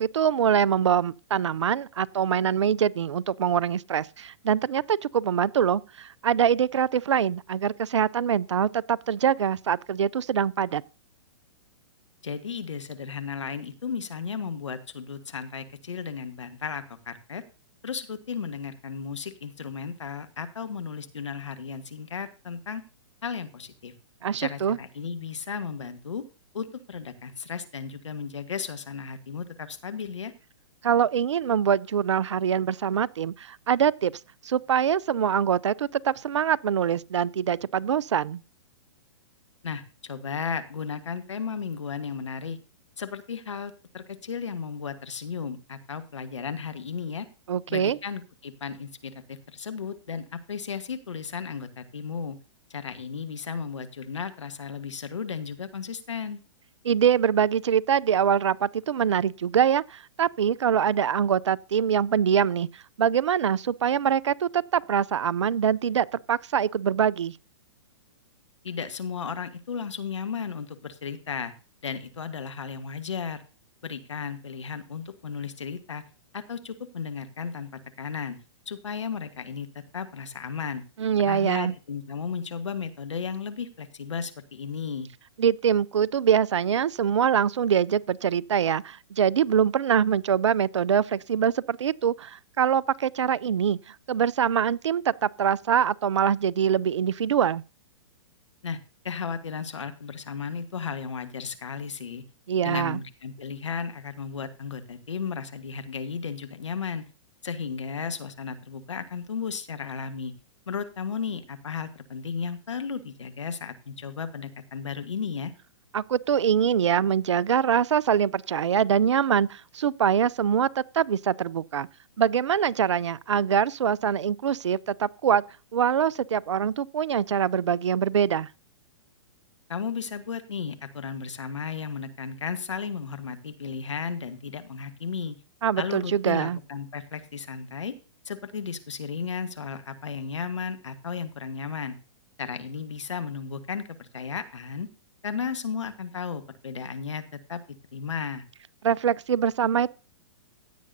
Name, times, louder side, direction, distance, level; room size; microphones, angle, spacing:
voice 1, 0.0-10.8 24.2-24.8 30.8-34.1 34.4-38.4 47.5-48.0 56.8-67.3 81.0-81.7 85.4-97.6 102.5-103.0 115.9-121.9 122.2-125.4 125.7-128.5 135.6-136.6 148.8-149.9, right 8 dB, 75° right, 0.5 m, -24 dB
voice 2, 12.2-17.4 17.8-22.8 23.2-23.9 24.4-26.2 26.5-30.3 39.6-42.6 43.0-47.3 47.7-52.4 52.7-56.4 68.6-71.5 71.8-73.4 73.8-76.0 76.3-77.7 78.0-78.4 78.7-79.7 79.9-80.8 81.2-85.1 98.6-98.8 99.0-102.2 102.6-107.0 107.4-110.3 110.7-115.5 129.7-135.3 135.8-137.9 138.2-141.9 142.4-144.9 145.2-147.6 147.9-148.4, left 6 dB, 80° left, 1.4 m, -34 dB
15.5 x 8.4 x 2.7 m
hypercardioid pair, 120°, 15 cm